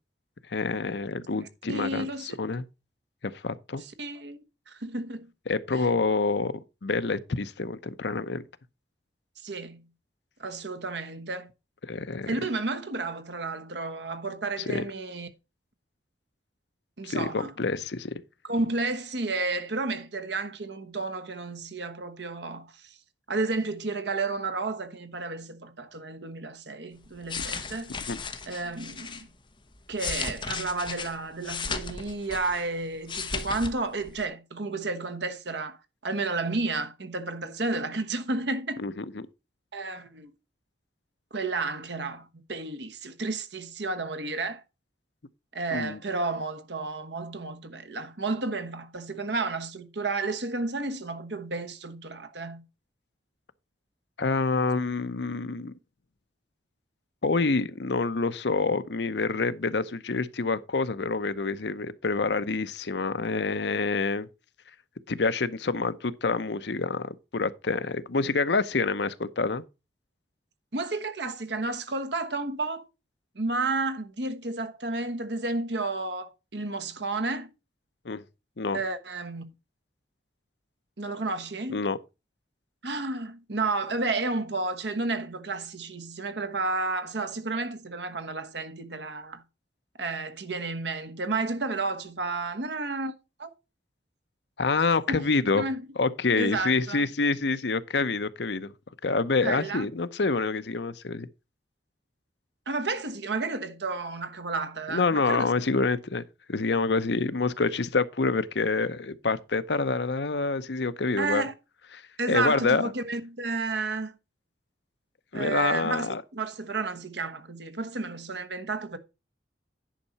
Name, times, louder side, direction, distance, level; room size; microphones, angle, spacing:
voice 1, 0.5-2.6 3.2-3.8 5.5-8.4 11.9-12.3 14.7-14.8 17.0-18.1 28.1-28.2 38.8-39.3 45.7-46.0 54.2-55.7 57.2-64.3 65.1-69.6 78.0-78.2 78.6-78.8 81.7-82.0 94.6-95.6 96.0-98.7 99.0-101.3 104.9-106.2 106.5-111.5 111.9-112.0 112.3-112.9 115.3-116.2, left 4 dB, 70° left, 0.8 m, -27 dB
voice 2, 1.4-2.4 4.0-4.4 4.7-5.3 5.7-5.8 9.4-9.9 10.4-11.5 12.3-15.3 17.0-17.5 18.4-23.0 23.3-28.0 28.5-29.3 29.9-35.8 36.0-38.8 39.7-40.3 41.3-44.6 45.5-52.6 68.1-68.3 70.7-72.8 73.3-77.5 78.7-79.5 81.0-81.8 82.8-89.4 90.0-93.1 93.4-93.5 95.1-95.3 95.5-95.8 96.4-97.0 99.4-99.9 102.7-105.5 111.2-111.5 112.2-114.1 115.3-119.0, right 3 dB, 70° right, 1.2 m, -32 dB
sound 1, 27.0-29.2 29.8-32.7 32.9-33.7 34.0-34.2, left 5 dB, 25° left, 1.1 m, -35 dB
10.5 x 5.7 x 4.1 m
head